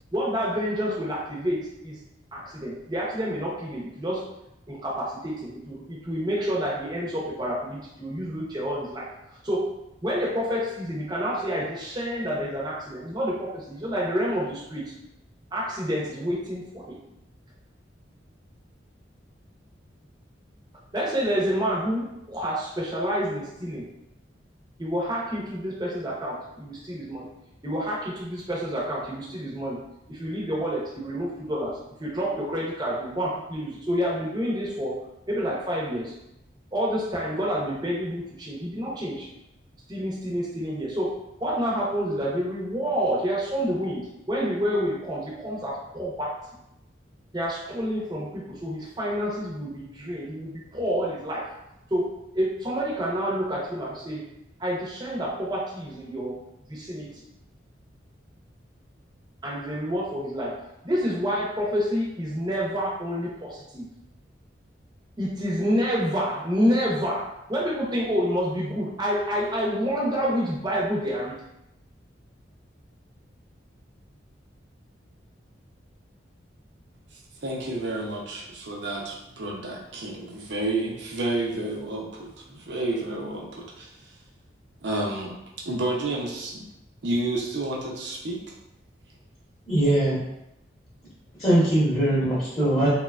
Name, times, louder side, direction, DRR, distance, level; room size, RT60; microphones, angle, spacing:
voice 1, 0.1-2.0 2.3-4.2 4.7-9.1 9.4-9.7 10.0-14.9 15.5-17.0 20.9-23.8 24.8-27.3 27.6-29.8 30.1-34.9 35.3-36.1 36.7-39.3 39.9-41.2 41.4-46.3 47.3-51.4 51.9-54.2 54.6-56.4 56.7-57.1 59.4-60.5 60.8-63.9 65.2-71.4, equal, 20° right, -5 dB, 0.6 m, -28 dB
voice 2, 77.4-83.9 84.8-85.3 85.6-86.7 87.0-88.4, right 2 dB, 65° right, -1 dB, 0.6 m, -30 dB
voice 3, 89.7-90.2 91.4-92.9, right 1 dB, 20° left, -11 dB, 0.8 m, -21 dB
3.0 x 2.2 x 2.3 m, 0.84 s
head